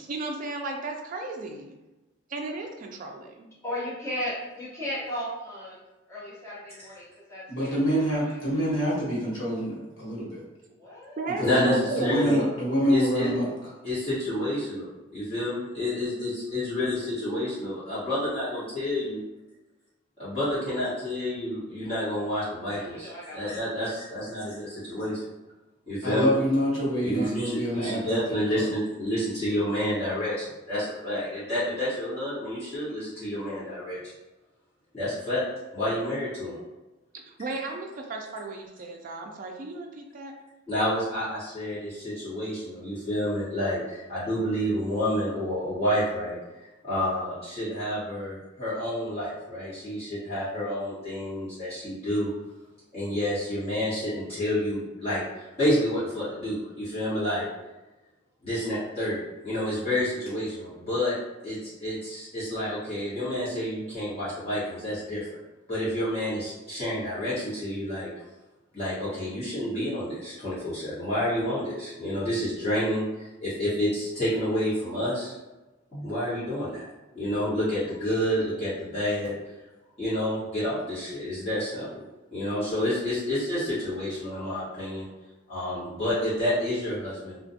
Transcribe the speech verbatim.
You know what I'm saying? Like, that's crazy, and it is controlling. Or you can't you can't golf on early Saturday morning because that's But the game men have time. the men have to be controlling a little bit What? because the Not wo- the women necessarily. the women will It's run it amok. it's situational. You feel me? It, it's it's it's really situational. A brother not gonna tell you. A brother cannot tell you you're not gonna watch the Now you know Vikings. I gotta That that listen. that's that's not a good situation. You I feel me? love you not your way. You Don't you supposed to should be on you the should app like definitely that, bro. listen listen to your man direction. That's a fact. If that if that's your husband, you should listen to your man direction. That's a fact. Why you married to him? Wait, I missed the first part of what you said, Zal. I'm sorry. Can you repeat that? Now I was I, I said it's situational. You feel me? Like I do believe a woman or a wife, right, uh, should have her her own life, right? She should have her own things that she do. And yes, your man shouldn't tell you like basically what the fuck to do. You feel me? Like this and that third. You know, it's very situational. But it's it's it's like okay, if your man say you can't watch the Vikings, that's different. But if your man is sharing direction to you, like like okay, you shouldn't be on this twenty four seven. Why are you on this? You know, this is draining. If if it's taken away from us, why are you doing that? You know, look at the good, look at the bad. You know, get off this shit. It's that simple. You know, so it's it's it's just situational in my opinion. Um, but if that is your husband,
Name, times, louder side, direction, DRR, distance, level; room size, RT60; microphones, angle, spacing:
voice 1, 0.0-1.8 2.3-3.2 11.2-12.5 37.3-40.3, right 3 dB, 45° right, 2 dB, 0.3 m, -34 dB
voice 2, 3.6-5.8 6.1-7.8 8.1-8.4 10.8-11.2 22.7-23.6, left 1 dB, 15° left, -9 dB, 0.9 m, -36 dB
voice 3, 7.5-10.4 11.4-13.4 26.0-28.6, equal, 85° left, -7 dB, 1.2 m, -26 dB
voice 4, 11.4-12.4 12.9-13.3 13.8-19.2 20.2-25.2 25.9-26.4 27.0-34.0 34.9-35.4 35.7-36.6 40.7-46.4 46.8-52.3 52.9-57.5 58.4-61.2 61.4-65.3 65.7-68.1 68.7-75.3 75.9-76.8 77.1-79.3 80.0-81.9 82.3-85.0 85.5-87.4, left 1 dB, 30° left, -13 dB, 1.2 m, -29 dB
2.4 x 2.2 x 2.6 m, 1.1 s
head